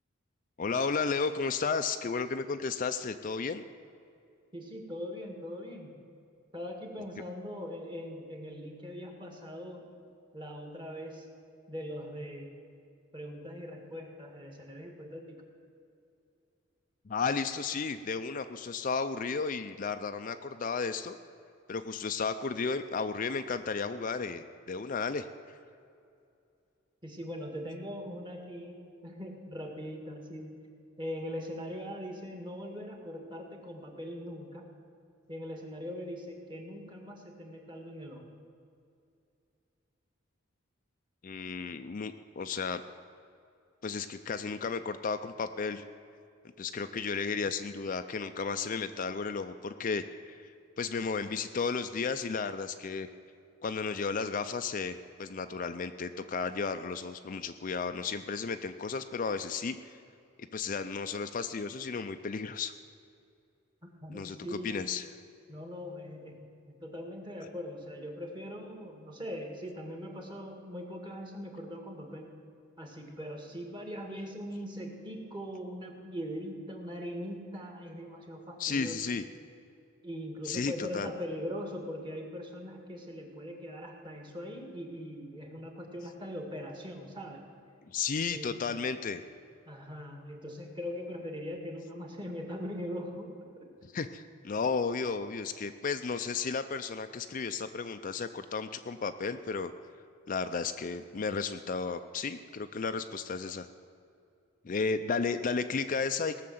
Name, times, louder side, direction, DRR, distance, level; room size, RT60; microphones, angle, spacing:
voice 1, 0.6-3.6 17.1-21.2 21.7-25.3 41.2-42.8 43.8-45.8 46.6-53.1 53.6-60.0 60.4-62.7 64.1-65.1 78.6-79.2 80.4-81.1 87.9-89.2 93.8-99.7 100.3-103.7 104.6-106.4, left 5 dB, 40° left, 9 dB, 0.4 m, -33 dB
voice 2, 4.5-5.9 6.5-9.9 10.3-11.3 11.7-12.6 13.1-15.4 27.0-30.6 31.0-34.7 35.3-38.3 63.8-64.8 65.5-66.4 66.8-72.3 72.8-79.1 80.0-87.4 88.3-88.6 89.7-93.5, equal, 25° right, 2 dB, 1.9 m, -41 dB
18.0 x 6.6 x 7.8 m, 2.5 s
head